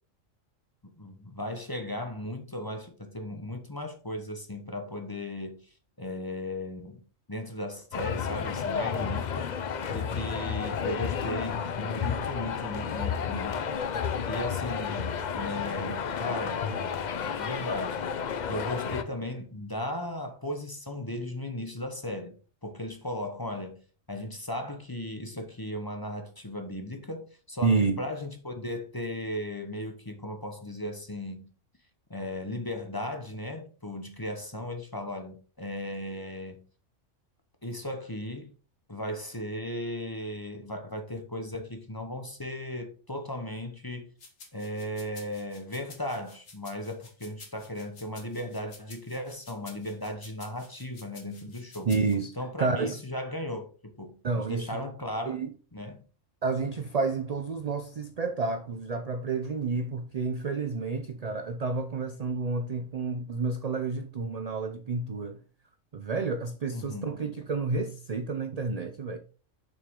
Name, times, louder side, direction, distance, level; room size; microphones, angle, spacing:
voice 1, 0.8-5.7 6.0-7.0 7.3-9.5 9.9-16.7 17.3-18.0 18.5-22.3 22.6-23.8 24.1-31.5 32.1-36.6 37.6-38.5 38.9-44.0 44.5-51.9 52.4-55.4 55.7-56.0 66.7-67.2, left 1 dB, 20° left, 0.9 m, -36 dB
sound 1, 7.9-19.0, left 7 dB, 50° left, 0.5 m, -31 dB
voice 2, 27.6-28.0 51.9-53.0 54.2-54.8 55.3-55.5 56.4-65.4 65.9-69.2, right 4 dB, 45° right, 0.5 m, -30 dB
sound 2, 44.2-52.2, left 4 dB, 75° left, 1.9 m, -51 dB
6.8 x 6.0 x 3.7 m
omnidirectional pair, 1.3 m